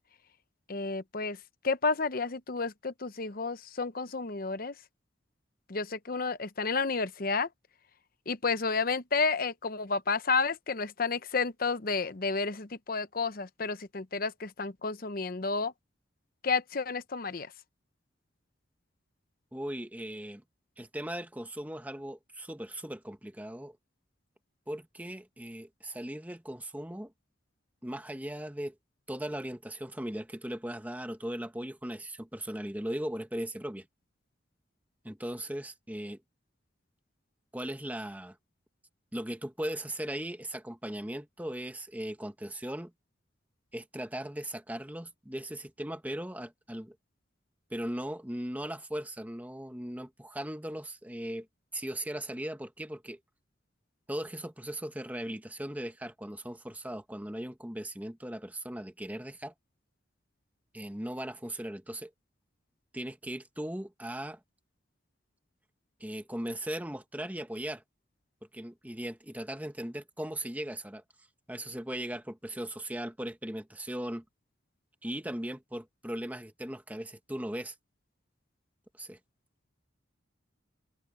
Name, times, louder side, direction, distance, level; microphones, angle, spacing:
voice 1, 0.7-1.4 1.6-4.7 5.7-7.5 8.3-15.7 16.4-17.5, left 4 dB, 50° left, 0.8 m, -31 dB
voice 2, 19.5-20.4 20.8-23.8 24.7-27.1 27.8-28.7 29.1-33.9 35.0-36.2 37.5-38.4 39.1-42.9 43.7-46.9 47.7-51.5 51.7-53.2 54.1-59.5 60.7-62.1 62.9-64.4 66.0-67.8 68.5-71.0 71.5-74.2 75.0-77.7 79.0-79.2, right 1 dB, 10° right, 1.4 m, -38 dB
head